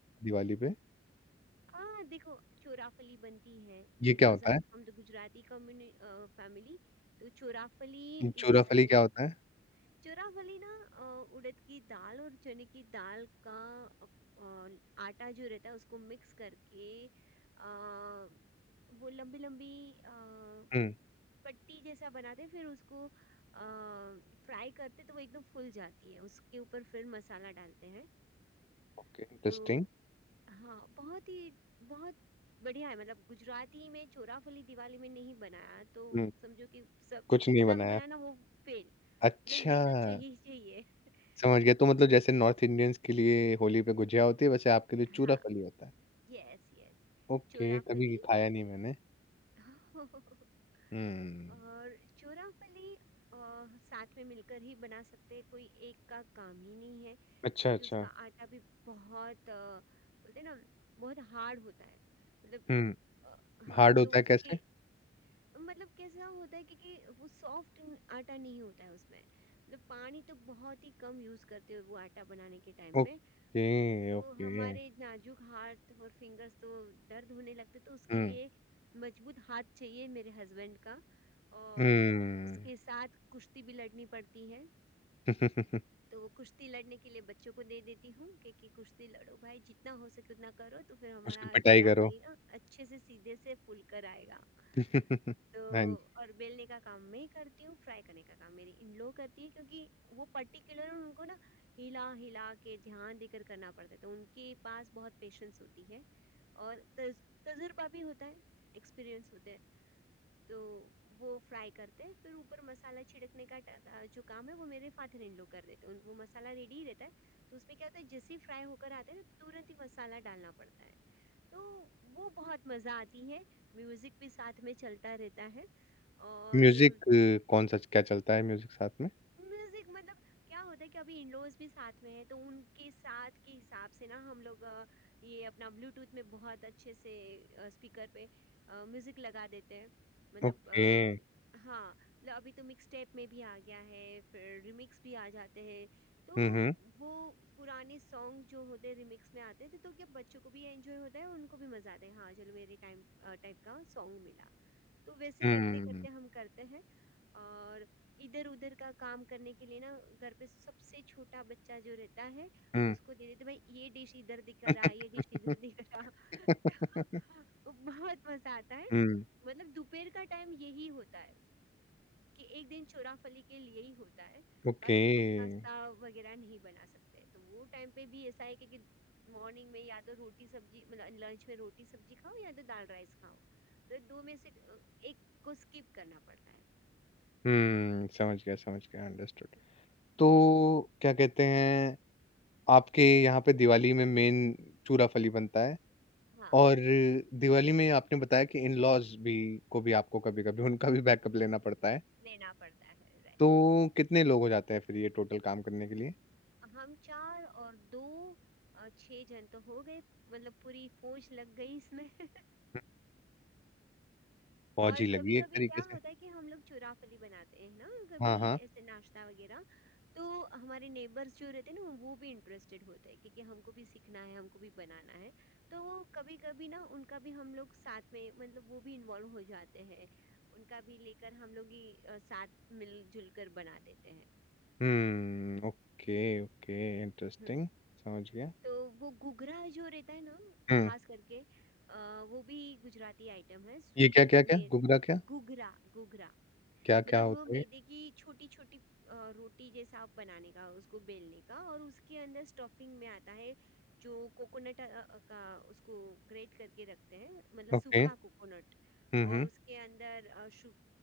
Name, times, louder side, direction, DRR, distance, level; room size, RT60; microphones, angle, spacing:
voice 1, 0.2-0.7 4.0-4.6 8.2-9.3 20.7-20.9 29.4-29.8 36.1-36.3 37.3-38.0 39.2-40.2 41.4-45.9 47.3-48.9 50.9-51.5 57.6-58.1 62.7-62.9 63.7-64.6 72.9-73.1 73.5-74.8 78.1-78.3 81.8-82.6 85.3-85.6 91.3-91.4 91.6-92.1 94.8-95.2 95.7-96.0 126.5-129.1 140.4-141.2 146.4-146.7 155.4-155.9 162.7-162.9 164.7-164.8 165.5-165.6 167.0-167.2 168.9-169.2 174.6-175.6 187.4-189.3 190.2-192.0 192.7-194.6 194.9-195.8 196.5-202.0 203.4-206.1 214.8-215.7 218.2-218.6 234.8-235.7 236.1-237.7 238.1-238.5 240.7-240.9 244.0-245.2 246.8-247.6 257.7-258.1 259.1-259.5, left 2 dB, 35° left, 0.9 m, -28 dB
voice 2, 1.7-3.9 4.2-6.8 7.2-9.0 10.0-13.9 14.4-18.4 18.9-20.7 21.4-28.1 29.5-29.9 30.5-32.1 32.6-37.2 37.6-38.9 39.5-40.9 41.2-41.4 45.1-45.4 46.3-46.9 47.5-48.3 49.6-50.2 50.8-51.2 51.5-53.0 53.3-60.7 61.0-62.0 62.4-62.6 63.2-64.6 65.5-73.2 74.1-78.5 78.9-81.0 81.5-82.0 82.6-84.7 86.1-94.8 95.5-106.0 106.6-107.2 107.5-108.4 108.8-109.6 110.5-117.1 117.5-120.9 121.5-123.5 123.7-125.7 126.2-127.0 129.4-138.4 138.7-139.9 140.3-141.2 141.5-145.9 146.3-154.4 155.1-156.8 157.3-157.9 158.2-160.5 160.9-168.9 169.4-171.4 172.4-174.4 174.8-176.9 177.1-178.8 179.2-183.4 183.9-185.2 185.4-186.6 189.5-189.6 196.3-196.6 202.2-203.4 206.6-208.4 208.7-212.3 214.8-234.2 237.4-237.6 238.6-244.1 244.5-244.7 245.3-246.3 246.8-253.7 254.0-258.6 259.2-260.7, right 3 dB, 60° right, 2.3 m, -48 dB
open air
head